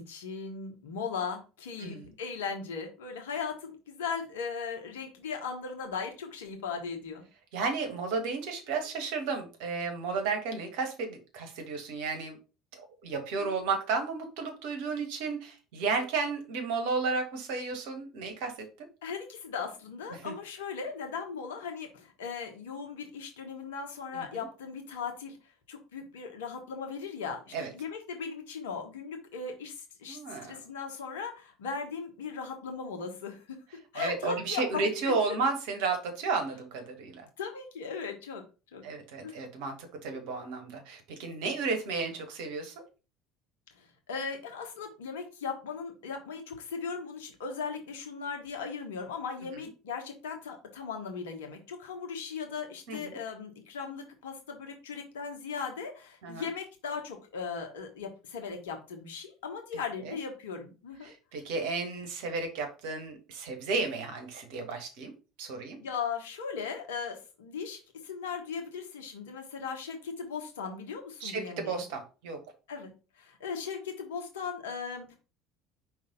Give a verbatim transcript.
için mola, keyif, eğlence, böyle hayatın güzel, eee, renkli anlarına dair çok şey ifade ediyor. Yani, mola deyince ş biraz şaşırdım. Eee, mola derken neyi kasfedi kastediyorsun? Yani, yapıyor olmaktan mı mutluluk duyduğun için, yerken bir mola olarak mı sayıyorsun? Neyi kastettin? Her ikisi de aslında ama şöyle, neden mola? Hani, eee, yoğun bir iş döneminden Hı sonra hı. yaptığın bir tatil çok büyük bir rahatlama verir ya, işte, Evet. yemek de benim için o. Günlük, eee, iş s iş Hıı. stresinden sonra verdiğim bir rahatlama molası. Evet, orada bir Tatlı şey yapmak üretiyor gibi. olman seni rahatlatıyor anladığım kadarıyla. Tabii ki, evet, çok, çok. Evet, evet, evet, mantıklı tabii bu anlamda. Peki ne üretmeyi en çok seviyorsun? Eee, ya, aslında yemek yapmanın yapmayı çok seviyorum. Bunun için özellikle şunlar diye ayırmıyorum ama Hı hı. yemeği gerçekten ta tam anlamıyla yemek. Çok hamur işi ya da, Hı işte, hı. emm, ikramlık, pasta, börek, çörekten ziyade Hı hı. yemek daha çok, eee, ııı, yap severek yaptığım bir şey ama diğerlerini de Peki. yapıyorum. Hı hı. Peki en severek yaptığın sebze yemeği hangisi diye başlayayım, sorayım. Ya, şöyle, eee, s değişik isimler duyabilirsin şimdi. Mesela şevketi bostan biliyor musun bu Şevketi yemeği? bostan. Yok. Evet. Evet, şevketi bostan, eee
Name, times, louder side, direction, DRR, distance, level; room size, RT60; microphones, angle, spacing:
voice 1, 0.0-7.2 13.4-13.6 19.0-25.4 25.7-33.6 33.9-35.1 37.4-38.4 38.7-38.8 39.2-39.4 40.1-40.4 43.7-61.1 65.8-71.8 72.7-75.1, left 5 dB, 70° left, 4 dB, 1.4 m, -38 dB
voice 2, 1.8-2.1 7.5-12.4 12.8-18.9 20.1-20.3 24.1-24.5 27.5-27.7 30.1-30.5 33.9-37.3 38.8-42.8 52.9-53.2 56.2-56.5 59.7-60.2 61.0-65.1 65.4-65.8 71.2-72.4, right 4 dB, 60° right, 5 dB, 1.5 m, -33 dB
5.4 x 3.2 x 5.3 m, 0.33 s
figure-of-eight pair, 65°, 0 cm